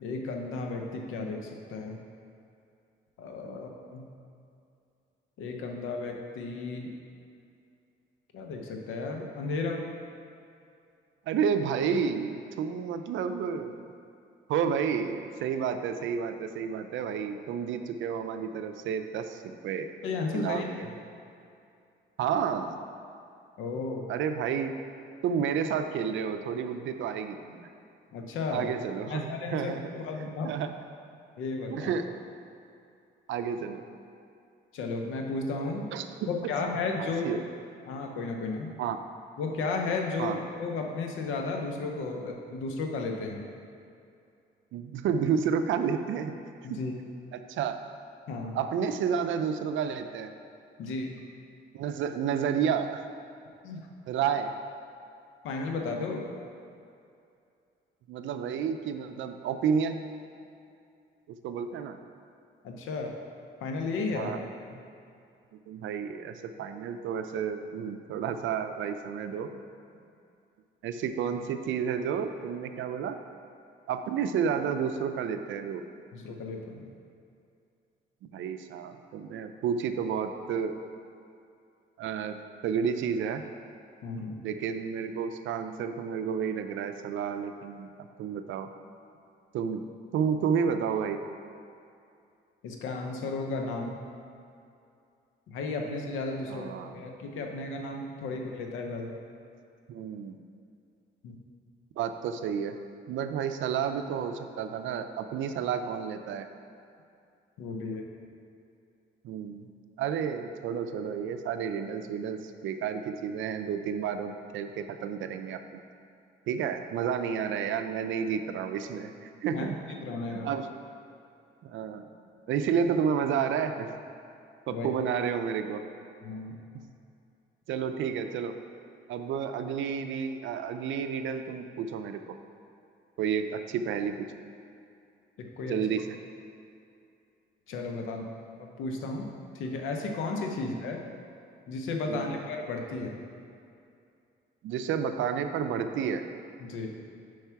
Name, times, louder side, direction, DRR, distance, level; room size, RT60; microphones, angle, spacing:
voice 1, 0.0-2.0 3.2-4.1 5.4-6.9 8.3-9.8 20.0-20.9 23.6-24.1 28.1-28.7 29.1-30.5 31.4-31.9 34.7-35.9 36.3-37.3 37.9-38.7 39.4-43.4 46.6-46.9 48.3-48.6 50.8-51.2 53.6-53.9 55.4-56.3 62.6-63.1 63.6-64.3 64.7-64.8 76.1-76.8 84.0-84.5 92.6-94.0 95.5-96.7 96.9-99.1 101.2-101.4 107.6-108.0 119.5-120.5 124.7-124.9 126.2-126.6 135.6-135.8 137.7-138.3 138.6-139.3 139.5-141.0 141.7-143.2 146.6-147.0, left 3 dB, 85° left, 2 dB, 0.8 m, -34 dB
voice 2, 11.3-13.9 14.5-19.9 20.3-20.8 22.2-22.8 24.1-24.7 25.2-27.7 28.5-29.9 30.2-30.7 31.7-32.1 33.3-33.8 35.9-36.0 37.0-37.5 38.8-39.0 40.2-40.4 44.7-46.4 46.7-46.8 47.3-47.8 48.6-50.3 51.7-53.0 54.1-54.5 58.1-60.0 61.4-62.0 64.1-64.4 65.7-69.5 70.8-73.2 73.9-75.8 78.3-80.8 82.0-82.4 82.6-83.4 84.4-87.9 88.2-88.7 89.5-89.8 90.1-91.2 96.5-97.0 99.9-100.4 102.0-102.8 103.1-106.5 109.2-109.7 110.0-115.6 116.5-119.8 120.3-120.7 121.6-122.1 122.5-123.9 124.7-125.8 127.7-128.6 129.1-132.2 133.2-134.3 135.7-136.0 140.5-140.6 142.1-142.4 144.6-146.2, right 7 dB, 75° right, 8 dB, 0.5 m, -31 dB
4.7 x 4.6 x 5.7 m, 2.5 s
cardioid pair, 90°, 20 cm